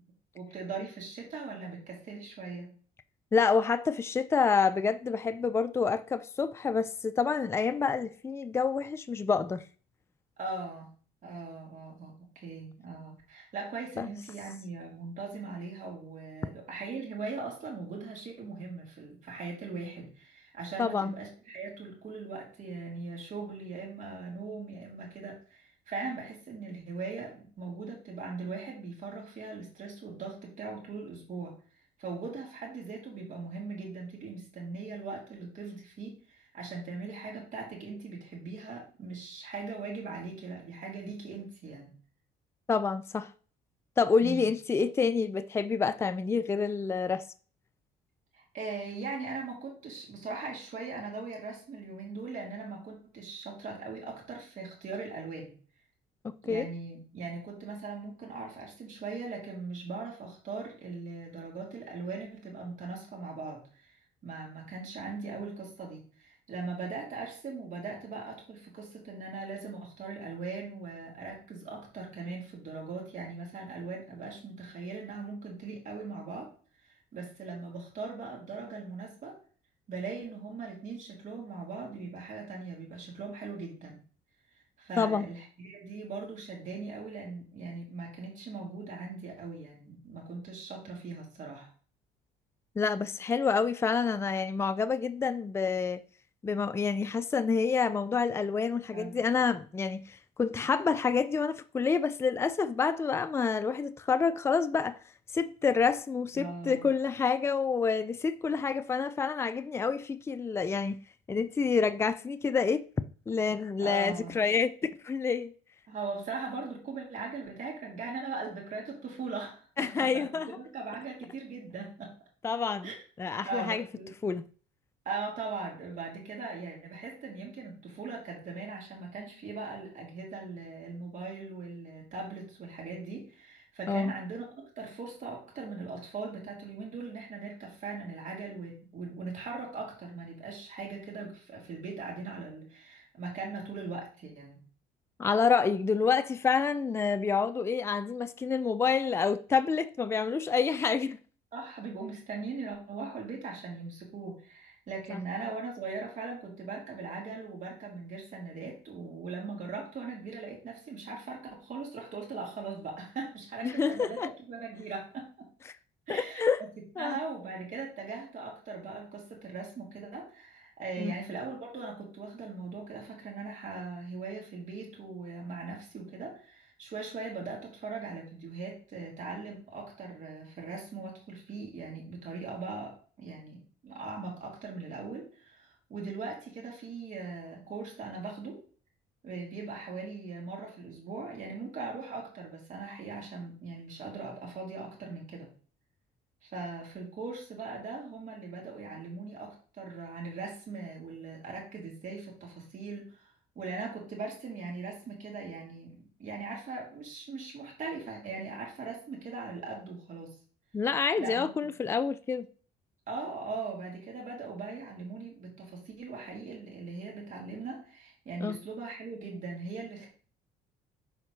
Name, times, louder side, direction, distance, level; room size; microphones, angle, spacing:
voice 1, 0.3-2.7 10.4-10.9 11.2-31.6 32.0-41.9 44.1-44.5 48.3-55.5 56.4-63.9 64.2-76.5 76.9-79.4 79.9-84.0 84.8-91.7 98.9-99.1 106.3-106.9 113.8-114.3 115.9-122.1 122.8-122.9 123.4-124.1 125.0-134.4 134.8-144.6 151.5-165.5 166.1-166.7 167.0-188.6 189.2-195.5 196.4-203.3 203.5-210.4 211.2-211.5 213.1-220.1, right 4 dB, 50° right, 3.1 m, -40 dB
voice 2, 3.3-9.6 14.0-14.1 20.8-21.1 42.7-43.3 44.0-47.3 56.2-56.7 85.0-85.3 92.8-96.0 96.4-105.0 105.3-111.0 111.3-112.8 113.3-115.5 119.8-120.6 122.4-122.9 123.2-123.8 124.2-124.4 133.9-134.1 145.2-151.2 155.1-155.2 163.6-164.3 166.1-166.6 167.0-167.2 171.0-171.1 210.7-212.5 218.4-218.6, left 5 dB, 15° left, 0.3 m, -28 dB
6.5 x 4.9 x 3.2 m
cardioid pair, 110°, 17 cm